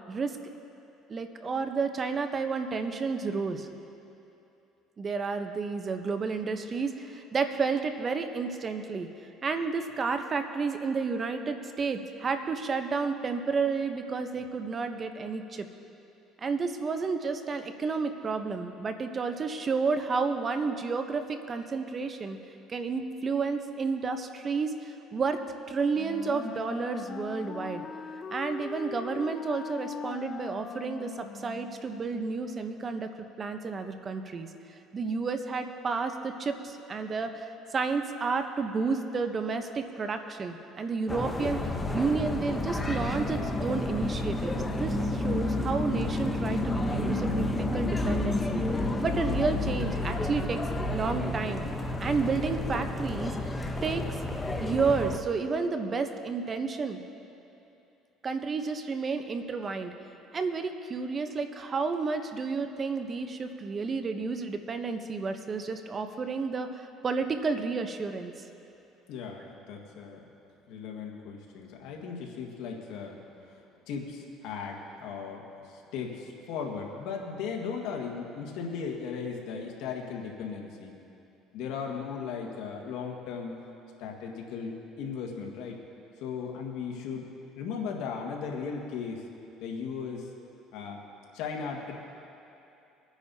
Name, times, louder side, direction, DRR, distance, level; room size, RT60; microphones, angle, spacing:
voice 1, 1.1-3.7 5.0-9.1 9.4-15.7 16.4-22.4 22.7-27.8 28.3-33.1 33.4-34.5 34.9-41.6 41.9-48.6 49.0-50.6 50.9-51.6 52.0-53.3 53.8-54.1 54.6-57.0 58.2-59.9 60.3-68.3, right 4 dB, 35° right, 7 dB, 0.8 m, -31 dB
Wind instrument woodwind instrument, 25.9-31.8, left 6 dB, 35° left, 0.5 m, -40 dB
sound 1, 41.1-55.2, left 2 dB, 15° left, 0.8 m, -30 dB
voice 2, 69.1-70.2 70.7-73.2 73.5-73.6 73.9-81.0 81.5-83.6 84.0-85.8 86.2-89.3 89.6-90.3 90.7-91.0 91.3-91.9, left 6 dB, 80° left, 0 dB, 1.6 m, -37 dB
22.0 x 9.8 x 2.8 m, 2.8 s
cardioid pair, 105°, 0 cm